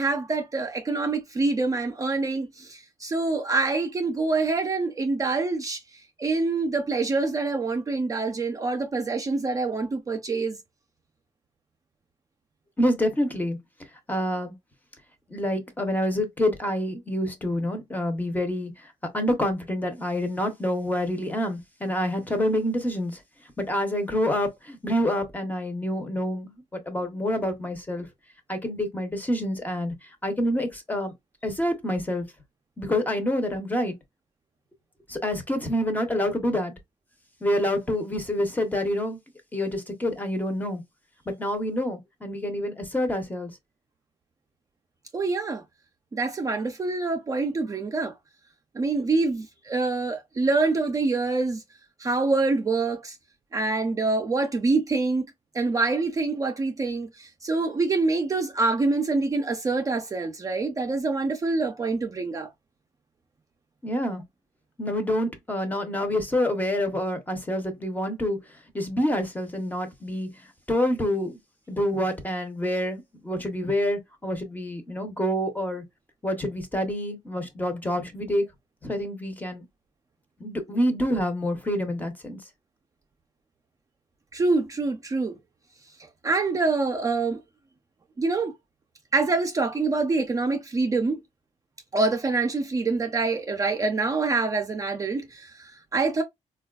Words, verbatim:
have that uh, economic freedom, I'm earning, so I can go ahead and indulge in the pleasures that I want to indulge in, or the possessions that I want to purchase. Yes, definitely. Uh, like uh, when I was a kid, I used to, you know, uh, be very uh, underconfident that I did not know who I really am, and I had trouble making decisions. But as I grew up, grew up, and I knew know what about more about myself, I can take my decisions and I can, you know, ex- uh, assert myself because I know that I'm right. So as kids, we were not allowed to do that. We're allowed to. We, s- we said that you know you're just a kid and you don't know, but now we know and we can even assert ourselves. Oh, yeah, that's a wonderful uh, point to bring up. I mean, we've uh, learned over the years how world works, and uh, what we think and why we think what we think. So we can make those arguments and we can assert ourselves, right? That is a wonderful uh, point to bring up. Yeah. Now we don't. Uh, now now we are so aware of our, ourselves that we want to just be ourselves and not be told to do what and where. What should we wear, or what should we you know go, or what should we study? What should, job job should we take? So I think we can. Do, we do have more freedom in that sense. True, true, true. And, uh, uh, you know, as I was talking about the economic freedom or the financial freedom that I right, uh, now have as an adult, I thought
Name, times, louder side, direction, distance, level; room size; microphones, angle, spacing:
voice 1, 0.0-10.6 45.1-45.6 46.1-48.1 48.7-51.6 52.0-53.2 53.5-55.3 55.5-62.5 84.3-85.4 86.0-87.4 88.2-88.5 89.1-91.2 91.9-96.2, right 3 dB, 25° right, 0.4 m, -26 dB
voice 2, 12.8-13.6 14.1-14.5 15.3-23.2 23.6-28.1 28.5-31.1 31.4-32.2 32.8-33.9 35.1-36.7 37.4-39.2 39.5-40.8 41.3-43.5 63.8-64.2 64.8-68.4 68.7-70.3 70.7-71.4 71.7-75.8 76.2-78.4 78.8-79.6 80.4-82.4, left 1 dB, 15° left, 0.7 m, -27 dB
4.1 x 2.3 x 2.2 m
wide cardioid pair, 165°, 12 cm